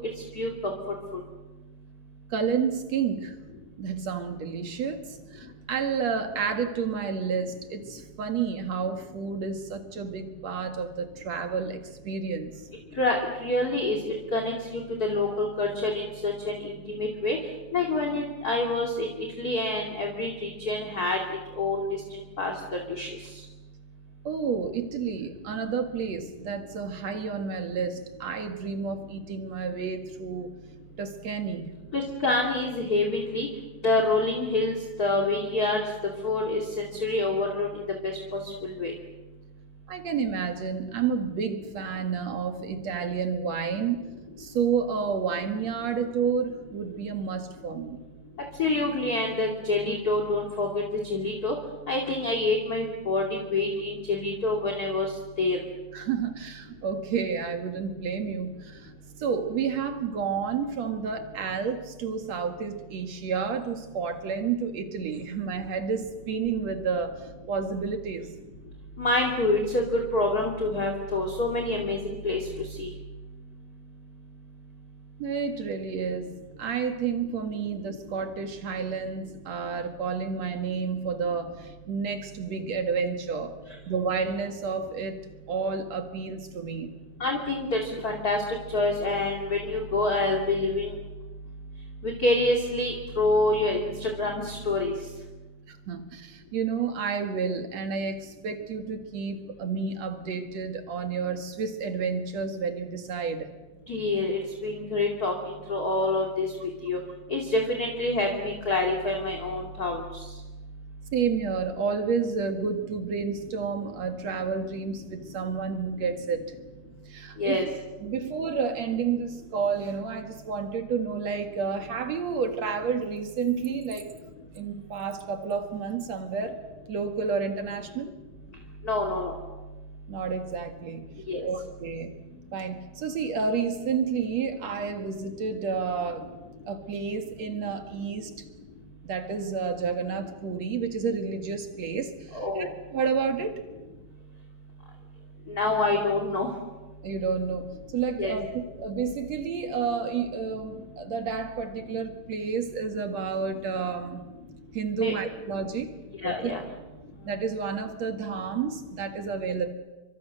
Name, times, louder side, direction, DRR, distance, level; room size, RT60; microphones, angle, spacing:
voice 1, 0.3-0.7 13.0-17.4 17.7-21.2 21.6-21.8 22.1-23.1 31.9-33.5 33.8-34.7 35.0-35.8 36.2-38.9 48.6-51.6 51.9-55.1 55.4-55.6 69.0-72.9 87.2-88.4 88.7-90.9 92.0-94.9 103.9-106.5 106.8-107.0 107.3-110.0 117.4-117.6 128.8-129.4 131.3-131.5 142.3-142.7 145.5-146.5 148.2-148.3 155.0-155.1 156.2-156.6, left 2 dB, 30° left, 1 dB, 2.9 m, -27 dB
voice 2, 2.3-3.4 3.8-12.7 24.2-30.5 31.0-31.8 39.9-44.0 44.4-48.0 55.9-58.9 59.2-68.4 75.2-83.6 83.9-85.2 85.5-86.9 95.7-103.5 111.1-116.4 117.1-117.7 118.0-124.1 124.5-126.6 126.9-128.1 130.1-131.1 131.4-132.1 132.5-136.4 136.6-138.5 139.0-142.6 142.9-143.6 147.0-154.3 154.7-155.9 156.2-156.5 157.2-159.7, right 6 dB, 55° right, 6 dB, 3.0 m, -30 dB
29.5 x 25.0 x 6.7 m, 1.2 s
omnidirectional pair, 3.8 m